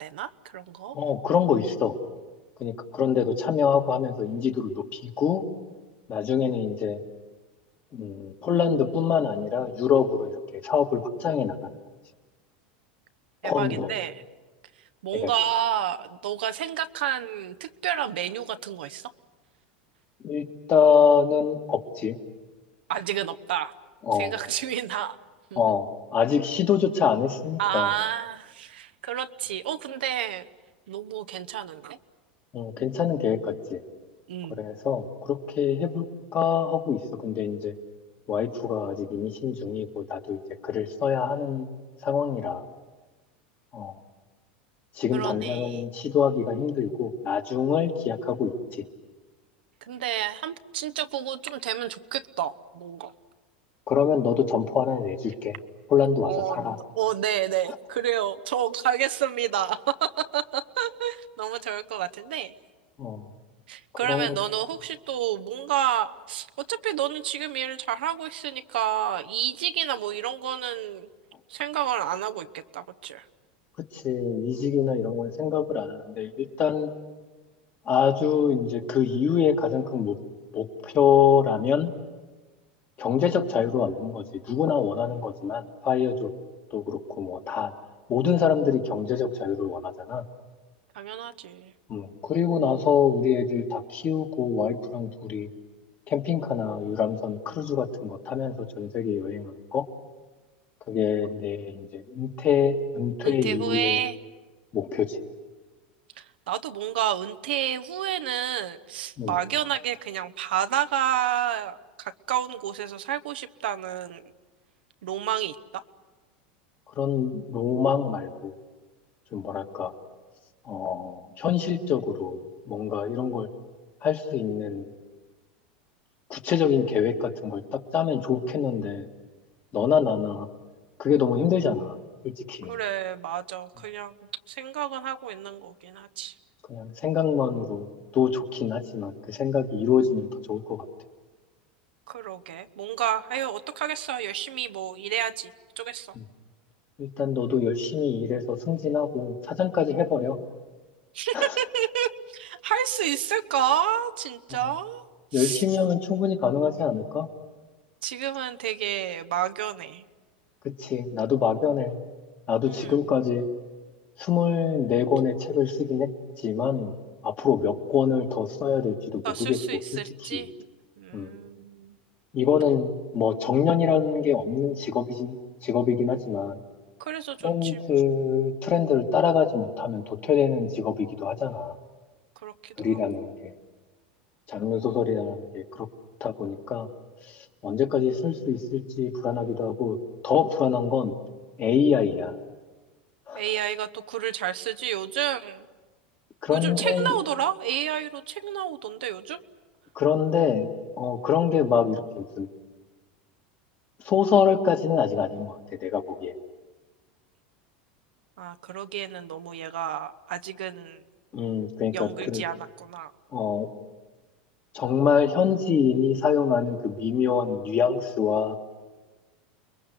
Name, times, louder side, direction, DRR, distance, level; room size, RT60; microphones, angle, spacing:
voice 1, 0.0-1.0 13.4-14.2 15.0-19.1 22.9-23.7 24.1-25.2 25.5-25.6 27.6-30.5 30.9-32.0 34.3-34.6 45.1-45.8 49.9-53.1 56.2-62.5 63.7-71.1 71.5-73.2 90.9-91.7 103.2-104.2 106.2-114.2 115.0-115.6 132.7-134.2 134.5-136.3 142.1-145.5 145.8-146.1 151.1-155.0 155.3-155.6 158.0-160.0 162.7-163.0 169.2-170.5 171.0-172.0 177.0-177.7 182.4-183.0 193.4-195.7 196.5-199.4 208.4-211.0 211.9-213.1, right 11 dB, 90° right, 10 dB, 1.0 m, -30 dB
voice 2, 0.9-2.0 2.6-5.4 6.1-7.0 7.9-11.6 13.4-13.9 15.2-15.3 20.2-22.2 24.1-24.3 25.6-25.9 26.1-27.9 32.5-33.8 34.6-36.0 36.3-37.7 38.3-41.7 42.0-42.6 43.7-44.0 45.0-48.5 53.9-55.5 55.9-56.8 63.0-63.2 64.1-64.4 73.9-76.9 77.9-80.2 80.5-81.9 83.0-86.3 86.7-87.7 88.1-90.2 91.9-95.5 96.1-99.8 100.9-104.0 104.7-105.2 109.2-109.4 117.0-118.5 119.3-119.9 120.7-123.5 124.0-124.8 126.3-129.0 129.7-130.5 131.0-132.0 132.5-132.8 136.7-137.9 138.1-140.8 147.0-150.4 151.3-151.5 155.3-157.3 160.6-162.0 162.5-163.4 164.2-166.1 166.4-166.9 167.2-169.8 170.3-170.5 171.1-171.3 172.3-175.4 175.6-176.6 177.4-181.7 182.8-183.5 184.5-185.9 186.2-186.9 187.6-190.0 190.2-191.1 191.6-192.4 193.3-193.4 196.4-197.1 200.0-200.7 201.0-202.5 204.1-206.3 211.3-212.4 213.3-213.7 214.7-218.5, left 7 dB, 35° left, 5 dB, 2.1 m, -25 dB
30.0 x 22.0 x 8.2 m, 1.3 s
supercardioid pair, 125°, 5 cm